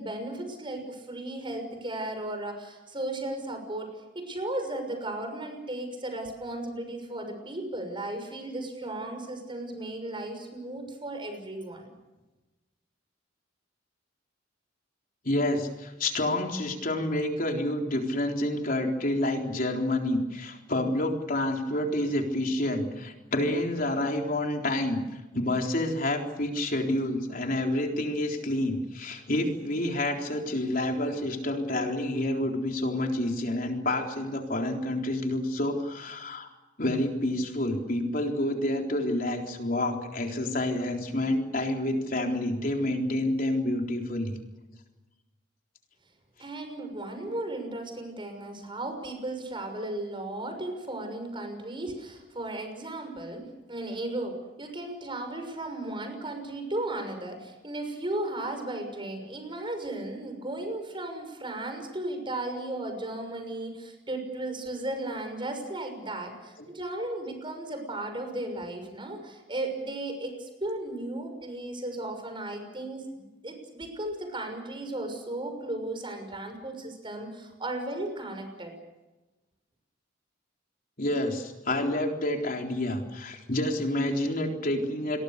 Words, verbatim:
benefits like free healthcare or uh, social support, it shows that the government takes the responsibilities for the people. I feel the strong systems make life smooth for everyone. Yes, strong system make a huge difference in country like Germany. Public transport is efficient. Trains arrive on time. Buses have fixed schedules and everything is clean. If we had such reliable system, traveling here would be so much easier. And parks in the foreign countries look so very peaceful. People go there to relax, walk, exercise, and spend time with family. They maintain them beautifully. And one more interesting thing is how people travel a lot in foreign countries. For example, in Europe, you can travel from one country to another in a few hours by train. Imagine going from France to Italy or Germany to, to Switzerland just like that. Traveling becomes a part of their life, na? Eh, They explore new places often. I think it becomes the countries are so close and transport system are well connected. Yes, I love that idea. Just imagine a taking a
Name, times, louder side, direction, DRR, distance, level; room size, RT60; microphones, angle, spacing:
voice 1, 0.0-11.9 46.4-78.7, right 1 dB, 25° right, 6 dB, 6.3 m, -35 dB
voice 2, 15.2-25.0 25.3-36.5 36.8-44.3 81.0-85.2, left 1 dB, 50° left, 2 dB, 3.9 m, -28 dB
27.5 x 22.5 x 6.7 m, 1.1 s
head